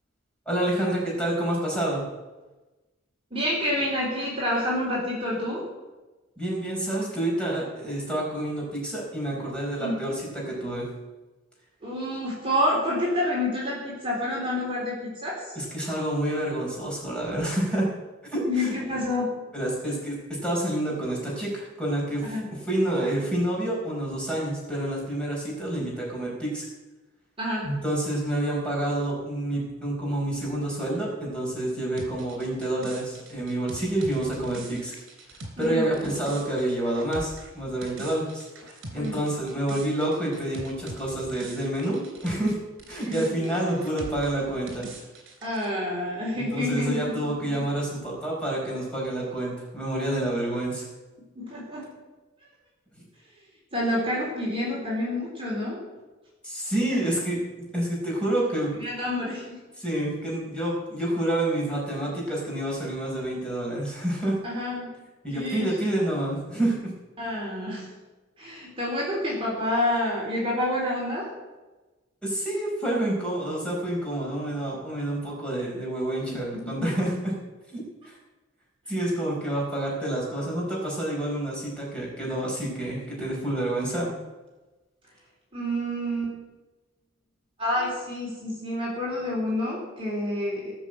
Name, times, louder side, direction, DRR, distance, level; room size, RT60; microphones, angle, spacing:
voice 1, 0.5-2.0 6.4-10.9 15.6-17.9 18.3-18.7 19.5-20.2 20.4-22.2 22.7-26.7 27.6-35.0 35.6-42.6 42.9-44.8 46.3-50.9 56.4-57.4 57.7-58.7 59.8-64.4 65.2-66.9 72.2-77.3 77.7-78.2 78.9-84.1, right 1 dB, 5° left, -4 dB, 5.3 m, -28 dB
voice 2, 3.3-5.7 9.8-10.0 11.8-15.6 18.5-19.4 22.2-22.5 27.4-27.7 35.6-35.8 38.9-39.2 43.0-43.6 45.4-47.6 51.4-51.9 53.7-55.8 56.9-57.1 58.8-59.6 64.4-65.0 65.3-65.8 67.2-67.9 68.4-71.3 76.5-76.9 85.5-86.3 87.6-90.7, left 1 dB, 25° right, -5 dB, 3.8 m, -28 dB
sound 1, 32.0-42.5 42.8-45.7, right 1 dB, 65° right, 3.2 m, -42 dB
17.5 x 6.4 x 7.7 m, 1.1 s
head